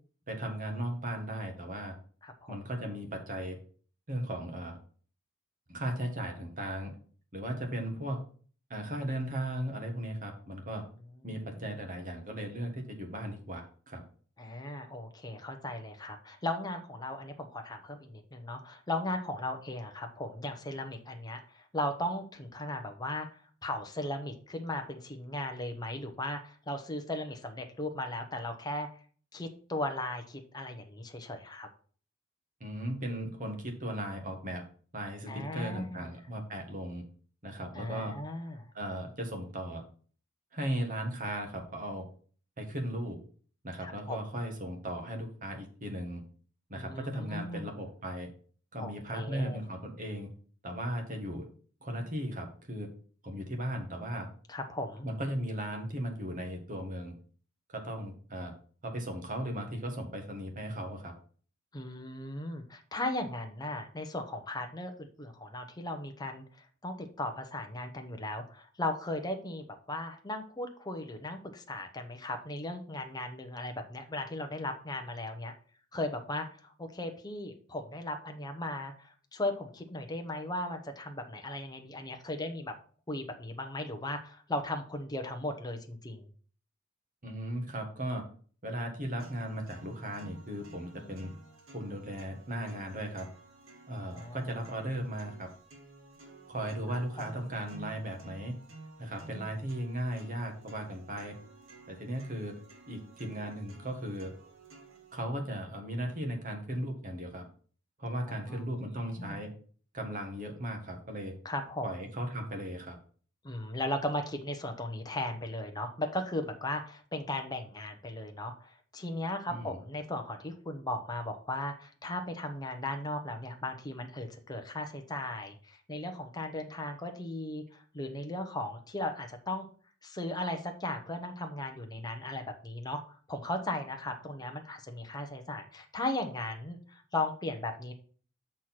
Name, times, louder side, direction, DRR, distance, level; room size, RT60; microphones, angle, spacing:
voice 1, 0.3-1.9 2.5-3.6 4.1-4.8 5.7-6.9 7.3-8.2 8.7-10.8 11.2-14.0 32.6-34.6 34.9-37.0 37.4-38.2 38.7-39.8 40.5-42.1 42.6-43.2 43.6-46.2 46.7-48.3 48.7-50.3 50.6-51.5 51.8-52.9 53.2-54.3 55.0-57.1 57.7-58.5 58.8-61.1 87.2-88.3 88.6-91.3 91.7-93.3 93.9-95.5 96.5-98.6 99.0-101.4 101.9-102.6 102.9-104.3 105.1-107.4 108.0-109.5 109.9-111.4 111.8-113.0 119.5-119.8, right 1 dB, 40° right, 3 dB, 1.7 m, -37 dB
voice 2, 2.2-2.6 11.3-11.7 14.4-29.0 29.3-31.7 35.3-36.1 37.7-38.7 43.8-44.2 46.8-47.7 48.8-49.6 54.5-55.1 61.7-75.5 75.9-82.7 83.1-86.3 91.0-91.1 94.1-94.4 97.2-97.3 99.3-99.5 108.3-108.7 109.2-109.4 111.4-111.9 113.4-129.7 130.0-137.9, left 1 dB, 20° left, 5 dB, 0.8 m, -37 dB
sound 1, 89.2-105.2, right 3 dB, 70° right, 1.8 m, -53 dB
6.3 x 4.5 x 5.9 m, 0.43 s
head